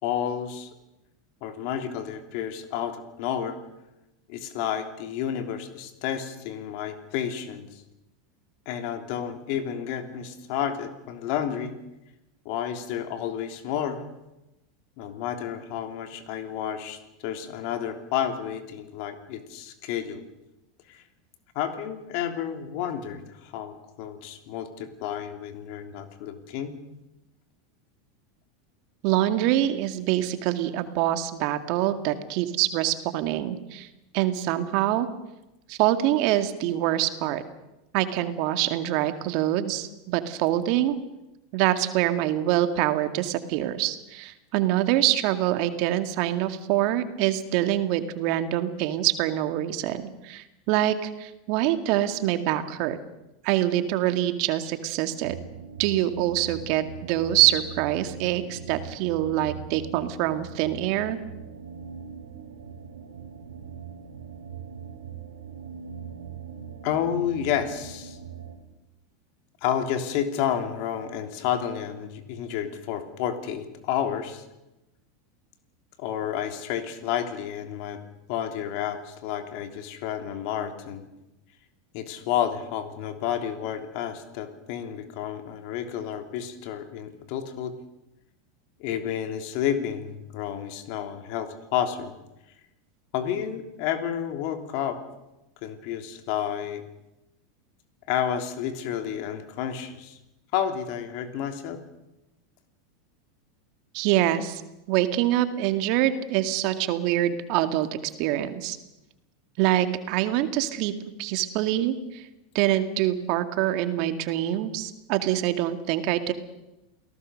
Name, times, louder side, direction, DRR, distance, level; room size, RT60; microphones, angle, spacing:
voice 1, 0.0-0.7 1.4-3.6 4.3-7.8 8.6-11.7 12.4-14.0 15.0-20.2 20.9-21.0 21.5-26.8 66.8-68.2 69.6-74.4 76.0-78.0 78.3-81.1 81.9-87.8 88.8-92.2 93.1-95.0 95.6-96.8 98.1-100.2 100.5-101.8, left 9 dB, 60° left, 7 dB, 3.3 m, -30 dB
voice 2, 29.0-33.9 34.1-35.1 35.7-37.4 37.9-41.0 41.5-53.0 53.4-55.4 55.8-61.2 103.9-104.6 104.9-107.9 108.2-108.8 109.6-110.9 111.2-112.2 112.5-116.3, right 13 dB, 55° right, 9 dB, 2.1 m, -25 dB
sound 1, 55.2-68.6, right 7 dB, 85° right, 3.3 m, -41 dB
29.0 x 18.0 x 6.6 m, 0.95 s
hypercardioid pair, 95°, 0 cm